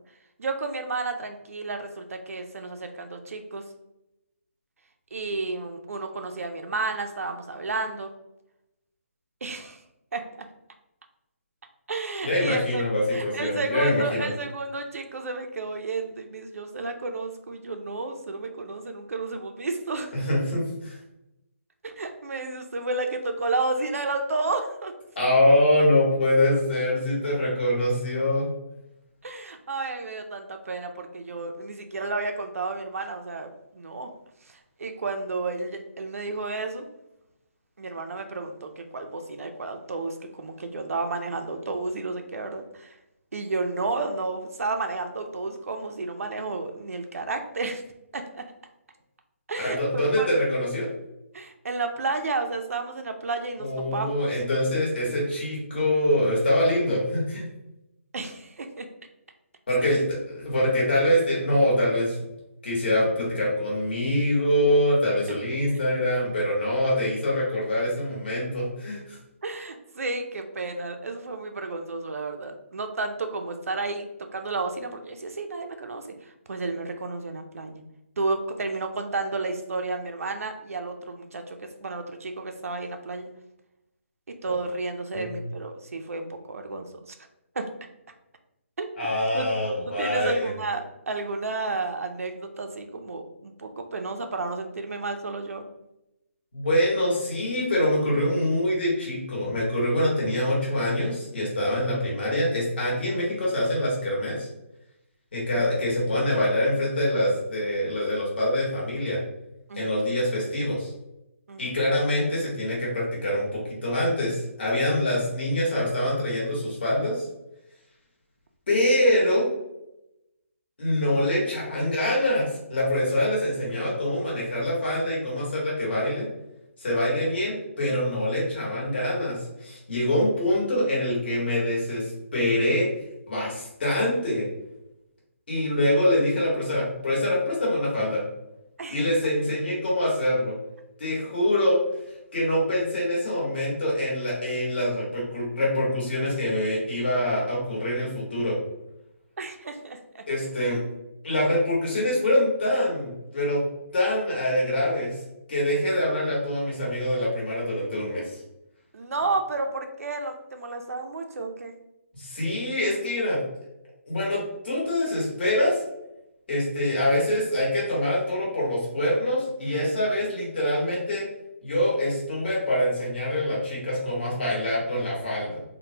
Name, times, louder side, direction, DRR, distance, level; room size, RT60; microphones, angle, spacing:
voice 1, 0.4-3.6 5.1-8.1 9.4-9.8 10.1-10.3 11.9-12.8 13.1-20.1 21.8-24.9 29.2-34.1 34.5-36.9 37.8-43.0 43.3-47.8 48.1-48.5 49.5-50.3 51.3-54.3 58.1-58.9 69.4-74.0 74.3-77.8 78.2-83.3 84.3-87.1 87.5-87.7 88.8-88.9 89.3-89.5 90.0-95.7 105.6-105.9 109.7-109.9 111.5-111.8 138.8-139.0 149.4-150.2 158.9-161.7, right 3 dB, 85° right, 5 dB, 0.4 m, -31 dB
voice 2, 12.2-14.3 20.1-20.9 25.1-28.5 49.6-50.9 53.6-57.4 59.7-60.1 60.3-62.2 62.6-69.2 84.4-84.5 85.1-85.4 89.0-90.5 96.5-104.5 105.3-109.2 109.7-110.9 111.6-117.3 118.7-119.5 120.8-126.3 126.8-132.1 132.3-132.9 133.3-134.5 135.5-138.2 138.9-140.5 141.0-141.8 142.3-148.6 150.3-150.8 151.2-153.6 153.9-155.1 155.5-158.4 162.1-163.4 164.1-165.8 166.5-171.2 171.6-175.6, left 1 dB, 45° left, -5 dB, 1.3 m, -24 dB
3.6 x 2.1 x 2.7 m, 0.89 s
hypercardioid pair, 175°, 8 cm